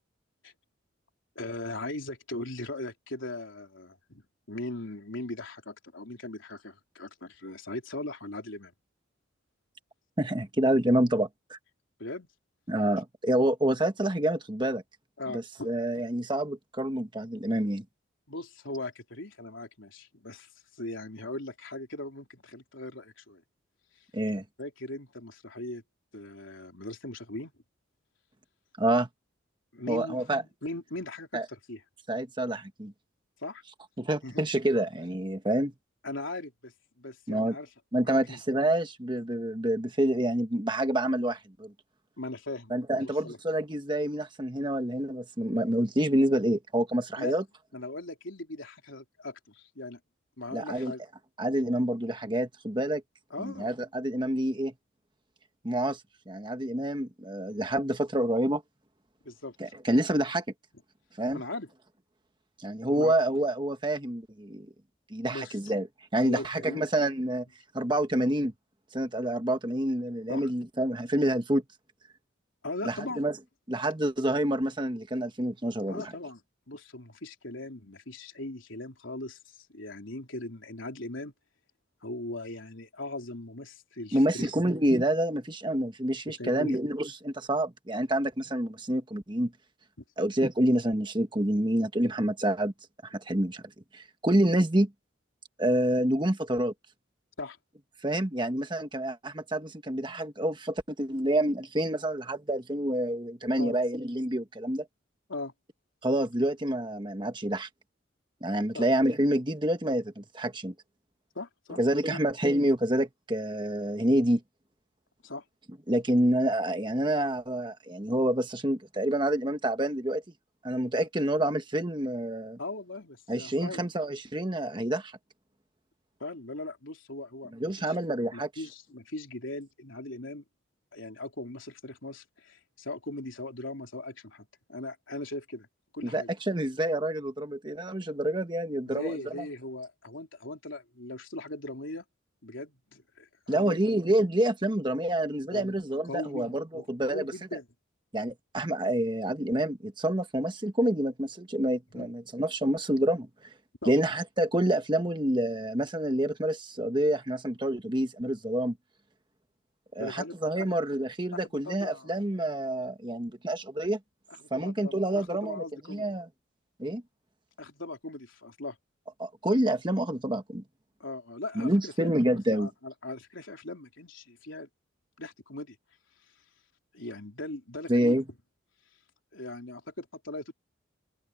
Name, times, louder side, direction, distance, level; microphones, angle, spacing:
voice 1, 1.4-8.7 12.0-12.3 15.2-15.7 18.3-20.5 20.8-23.4 24.6-25.8 26.1-27.5 29.7-30.2 30.6-31.8 33.4-33.6 34.2-34.4 36.0-37.7 38.1-38.6 42.2-43.4 47.2-47.4 47.7-50.0 50.4-51.0 53.3-53.7 59.2-59.8 61.3-61.7 62.9-63.2 65.3-65.7 66.2-66.8 70.3-70.5 72.6-73.3 75.9-76.4 76.7-81.3 82.0-84.6 86.3-86.8 97.4-97.6 103.6-103.8 105.3-105.5 108.7-108.8 111.4-111.8 112.1-112.2 115.2-115.4 122.6-123.9 126.2-128.0 128.3-130.5 130.9-135.7 135.9-136.3 138.9-142.1 142.4-144.0 145.5-145.8 146.1-147.7 151.9-152.1 153.8-153.9 160.0-160.8 161.3-162.2 164.5-166.0 167.6-168.8 171.0-172.1 172.5-174.7 175.2-175.8 176.9-178.2 179.3-180.5, left 2 dB, 75° left, 3.6 m, -39 dB
voice 2, 10.2-11.6 12.7-14.8 15.3-17.8 24.1-24.4 28.8-29.1 29.9-30.4 31.3-31.4 32.1-32.9 34.0-35.7 37.3-37.6 37.9-41.7 42.7-47.4 50.5-50.9 51.4-53.0 53.4-54.7 55.6-56.0 56.3-58.6 59.6-60.4 61.2-61.4 62.6-64.7 65.1-65.9 66.1-67.5 67.7-68.5 68.9-71.6 72.8-73.3 73.7-76.1 84.1-89.5 90.2-92.7 93.0-93.6 93.9-94.9 95.6-96.7 98.0-104.9 106.0-107.7 108.4-110.7 111.8-114.4 115.9-120.2 120.6-122.6 123.3-125.1 127.6-128.5 136.0-139.2 143.5-147.3 148.1-153.3 153.9-158.8 159.9-164.0 164.5-165.6 165.9-166.3 166.8-167.0 169.2-170.6 171.5-172.7 177.9-178.2, right 1 dB, 25° right, 1.4 m, -28 dB
head